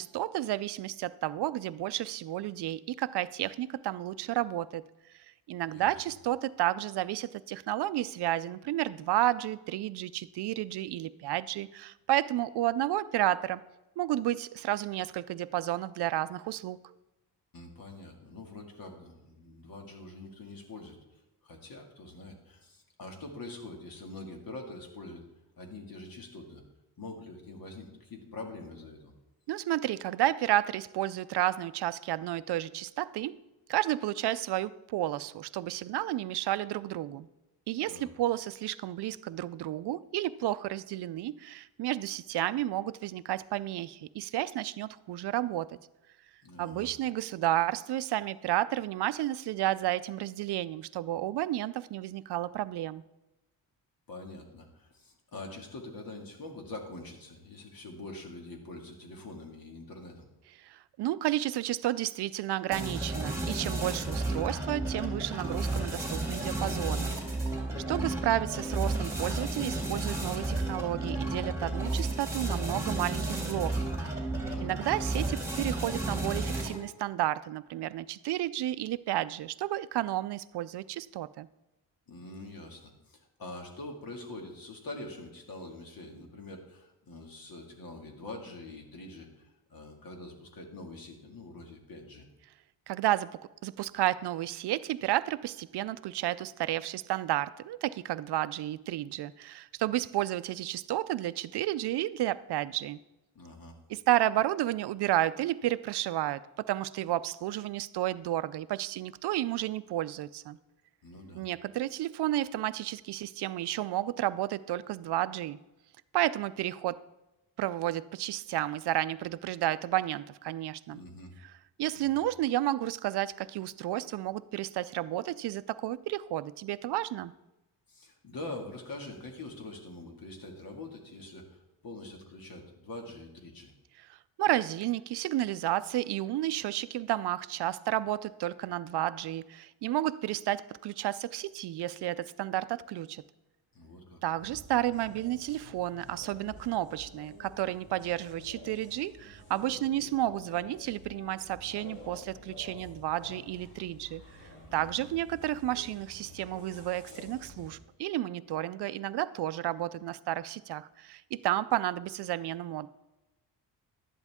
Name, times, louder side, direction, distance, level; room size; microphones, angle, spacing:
voice 1, 0.0-4.8 5.5-13.6 14.0-16.9 29.5-33.4 33.7-37.3 37.7-45.8 46.6-53.0 60.6-67.1 67.9-73.9 74.6-81.5 92.9-103.0 103.9-110.6 111.3-115.6 116.1-117.0 117.6-121.0 121.8-127.3 134.4-143.2 144.2-154.2 154.7-162.9, right 14 dB, 70° right, 0.5 m, -31 dB
voice 2, 17.5-25.3 25.6-26.6 27.0-29.1 37.9-38.1 46.4-46.9 54.1-60.3 67.7-68.1 74.4-74.7 82.1-92.3 103.3-103.8 111.0-111.5 120.9-121.3 122.0-122.2 127.9-133.7 143.7-144.2 154.7-155.1, left 2 dB, 55° left, 2.2 m, -45 dB
sound 1, 62.7-76.9, right 2 dB, 5° right, 2.6 m, -32 dB
sound 2, 144.3-157.7, left 2 dB, 75° left, 4.4 m, -50 dB
12.0 x 10.5 x 3.6 m
cardioid pair, 100°, 42 cm